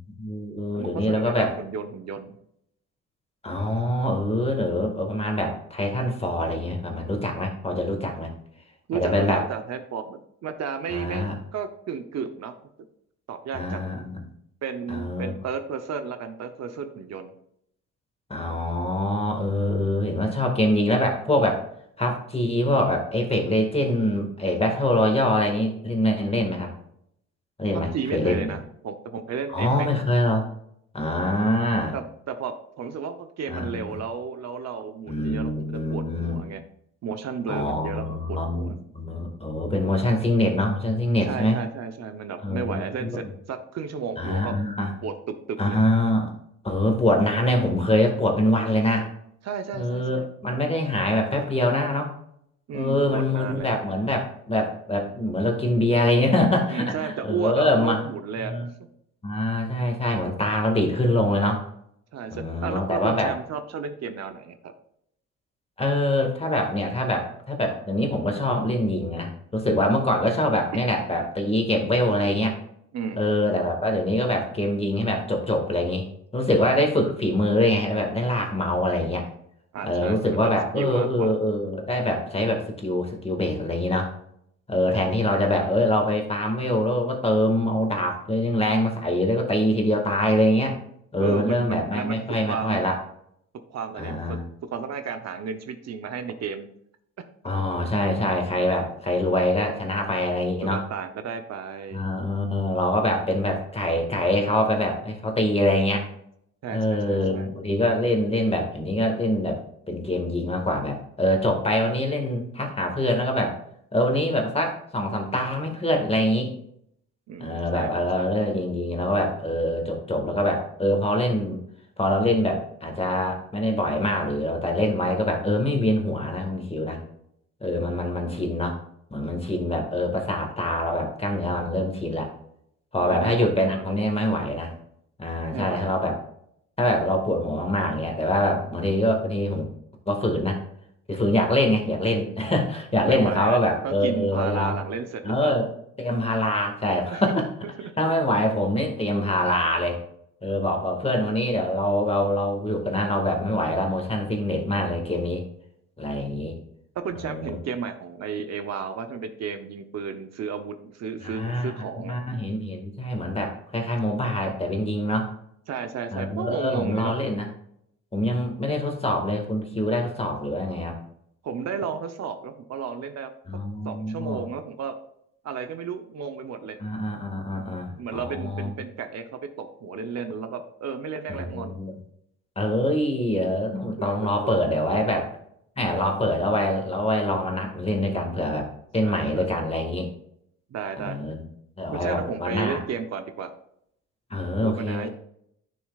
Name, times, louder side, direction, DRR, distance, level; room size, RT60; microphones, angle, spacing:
voice 1, 0.2-1.5 3.4-8.3 8.9-9.4 10.9-11.3 13.5-14.2 14.9-15.3 18.3-21.6 22.0-26.7 27.6-28.5 29.5-30.4 30.9-31.9 33.5-33.8 35.1-36.4 37.5-41.6 42.4-43.3 44.2-44.9 45.6-46.3 46.6-49.1 49.7-52.1 52.7-58.0 58.4-58.7 59.2-61.6 62.3-63.3 65.8-72.6 73.2-76.1 76.3-79.2 79.8-84.1 84.7-90.8 91.1-92.9 94.0-94.4 97.4-100.8 101.9-106.1 106.7-109.6 109.9-113.6 113.9-116.5 117.4-121.6 122.0-127.0 127.6-128.8 129.1-132.3 132.9-134.7 135.2-136.2 136.8-139.6 140.1-140.6 141.1-144.8 145.2-145.7 146.0-147.5 148.0-150.0 150.4-155.4 156.0-156.6 157.1-157.6 161.2-161.7 162.0-165.3 166.1-167.5 168.1-170.9 173.5-174.4 176.8-178.7 181.3-181.9 182.5-185.3 185.8-188.7 188.9-190.1 191.0-191.4 191.8-192.8 194.3-195.1, left 1 dB, 20° left, 3 dB, 1.8 m, -24 dB
voice 2, 0.7-2.4 8.9-11.3 11.5-12.5 13.3-13.9 14.6-17.3 27.9-29.9 31.9-36.6 37.0-38.8 41.2-44.6 45.0-45.8 49.4-50.3 52.7-53.8 56.7-58.7 62.1-64.7 72.9-73.2 79.7-80.4 80.7-81.3 91.2-92.2 92.5-92.8 93.7-94.4 94.7-96.7 100.6-102.0 106.6-107.5 117.3-118.3 128.0-128.5 133.0-133.9 135.5-136.0 143.0-143.6 143.8-145.5 147.1-147.4 147.8-147.9 148.3-148.4 157.0-162.1 165.7-167.1 171.4-173.3 173.8-174.9 175.4-176.8 177.9-179.2 179.6-181.8 189.0-189.5 190.7-191.2 191.9-193.5 194.6-195.1, right 6 dB, 60° right, 8 dB, 0.8 m, -33 dB
10.0 x 6.4 x 2.4 m, 0.72 s
cardioid pair, 90°, 30 cm